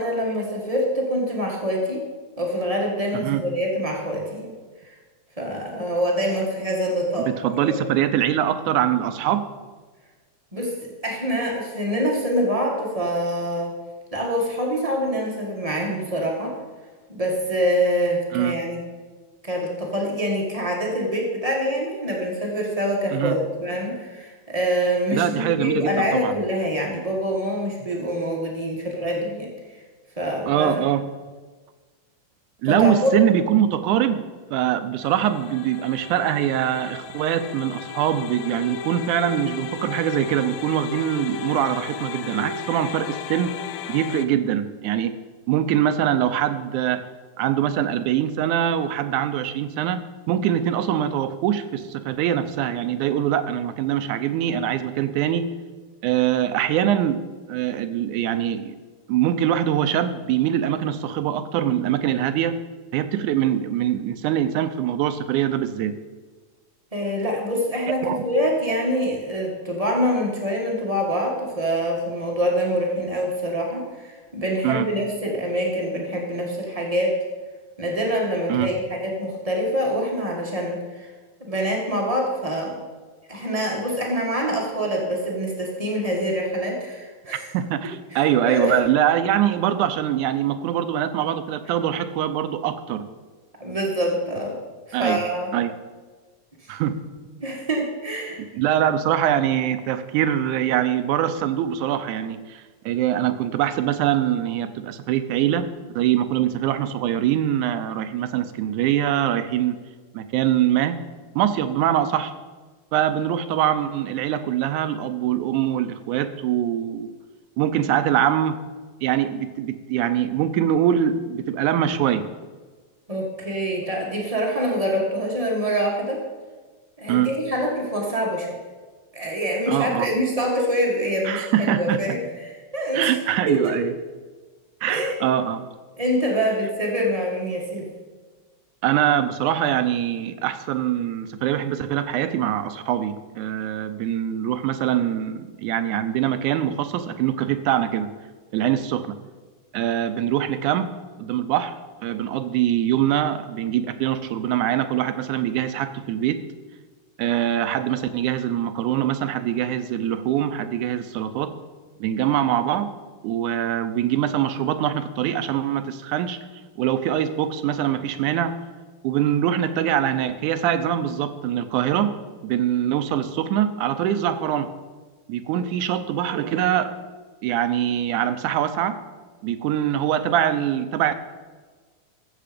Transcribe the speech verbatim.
أنا لمّا سافرت كنت مع أخواتي، وفي الغالب دايمًا اهم. سفرياتي مع أخواتي، فهو دايمًا في هذا النطاق. بتفضّلي سفريات العيلة أكتر عن الأصحاب؟ بُص، إحنا سِنّنا في سِن بعض، ف لأ هو صحابي صعب إن أنا أسافر معاهم بصراحة، بس ك إمم. يعني كالتقال يعني كعادات البيت بتاعنا يعني إحنا بنسافر سوا كأخوات اهم. فاهم، آآ لأ، مش دي حاجة جميلة بيبقى جدًا العيلة طبعًا. كلّها يعني بابا وماما مش بيبقوا موجودين في الغالب يعني، آه، فبس. آه. لو السِن فتعتبر بيكون متقارب، فبصراحة ب بيبقى مش فارقة هي إخوات من أصحاب، يعني بنكون فعلًا مش بنفكّر في حاجة زي كده، بنكون واخدين الأمور على راحتنا جدًا، عكس طبعًا فرق السِن بيفرق جدًا، يعني ممكن مثلًا لو حد عنده مثلًا أربعين سَنة وحد عنده عشرين سَنة، ممكن الاتنين أصلًا ما يتوافقوش في السفرية نفسها، يعني ده يقول له لأ، أنا المكان ده مش عاجبني، أنا عايز مكان تاني. آآ أحيانًا آآ ال يعني ممكن الواحد وهو شاب بيميل للأماكن الصاخبة أكتر من الأماكن الهادية، هي بتفرق من من إنسان لإنسان في موضوع السفرية ده بالذات. آآ لأ بُص، إحنا كأخوات يعني آآ طباعنا من شوية من طباع بعض، ففي الموضوع ده مُريحين أوي بصراحة، بنحب إمم. نفس الأماكن، بنحب نفس الحاجات، نادرًا لمّا تلاقي إمم. حاجات مختلفة، وإحنا علشان بنات مع بعض ف إحنا بُص، إحنا معانا أخ ولد بس بنستثنيه من هذه الرحلات. أيوه، أيوه. لأ يعني برضه عشان يعني أمّا تكونوا برضه بنات مع بعض وكده بتاخدوا راحتكم برضه أكتر. بالضبط آه. ف أيوه، أيوه. لا، لأ، بصراحة يعني تفكير يعني برّه الصندوق بصراحة يعني، آآ أنا كنت باحسب مثلًا هي بتبقى سفرية عيلة زي ما كنا بنسافرها وإحنا صغيرين، آه، رايحين مثلًا إسكندرية، رايحين مكان ما، مصيف بمعنى أصح، فبنروح طبعًا العيلة كلّها الأب والأم والإخوات و وممكن ساعات العم، يعني بت بت يعني ممكن نقول بتبقى لمّة شوية. أوكي، لأ دي بصراحة أنا ما جربتهاش غير مرة واحدة، آآ دي إمم. الحالات بتبقى صعبة شوية. آآ يعني مش آه، عارفة آه. مش صعبة شوية هي مش حلوة فاهم؟ أيوه، أيوه. آه، آه. أنت بقى بتسافر مع مين يا سيدي؟ أنا بصراحة يعني أحسن سفرية باحب أسافرها في حياتي مع أصحابي، آآ بنروح مثلًا يعني عندنا مكان مخصص أكنه الكافيه بتاعنا كده في العين السخنة، آآ بنروح نكامب قدام البحر، آآ بنقضّي يومنا، بنجيب أكلنا وشربنا معانا، كل واحد مثلًا بيجهّز حاجته في البيت، آآ حد مثلًا يجهّز المكرونة مثلًا، حد يجهّز اللحوم، حد يجهّز السلطات، بنجمّع مع بعض و وبنجيب مثلًا مشروباتنا وإحنا في الطريق عشان ما تسخنش، ولو في ice box مثلًا ما فيش مانع، وبنروح نتجه على هناك، هي ساعة زمن بالضبط من القاهرة بنوصل السخنة على طريق الزعفرانة، بيكون في شط بحر كده يعني على مساحة واسعة، بيكون هو تبع ال تبع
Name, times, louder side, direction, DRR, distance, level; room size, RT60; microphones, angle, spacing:
voice 1, 0.0-2.0 2.4-4.5 4.8-4.9 5.4-7.8 10.5-10.7 11.0-13.7 14.1-16.5 17.1-18.8 19.4-29.5 30.2-30.7 32.7-33.1 66.9-77.2 77.8-81.1 81.4-82.8 83.3-87.5 88.1-88.7 93.6-94.6 94.9-95.5 97.4-98.4 123.1-126.2 127.0-128.6 129.1-133.2 133.5-133.8 134.9-135.1 136.0-137.9, equal, 40° right, -1 dB, 0.5 m, -25 dB
voice 2, 7.3-9.5 18.3-18.6 23.1-23.4 25.1-26.4 30.5-31.1 32.6-43.6 43.9-45.2 45.5-47.0 47.4-55.6 56.0-58.8 59.1-62.7 62.9-65.9 68.0-68.2 74.6-74.9 78.5-78.7 87.5-93.1 94.9-95.2 95.5-95.7 96.7-96.9 98.5-109.8 110.1-111.0 111.4-112.3 112.9-117.1 117.6-118.6 119.0-122.3 127.1-127.3 129.7-130.1 131.2-132.0 132.9-133.9 134.8-135.6 138.8-148.1 148.5-149.2 149.7-156.4 157.2-161.6 162.0-162.9 163.2-166.4 166.8-168.6 169.0-172.1 172.4-174.7 175.3-177.0 177.4-179.0 179.4-181.1, right 11 dB, 80° right, 11 dB, 2.1 m, -23 dB
sound 1, 35.0-44.3, left 7 dB, 80° left, 1.8 m, -35 dB
14.5 x 7.2 x 5.1 m, 1.4 s
omnidirectional pair, 3.6 m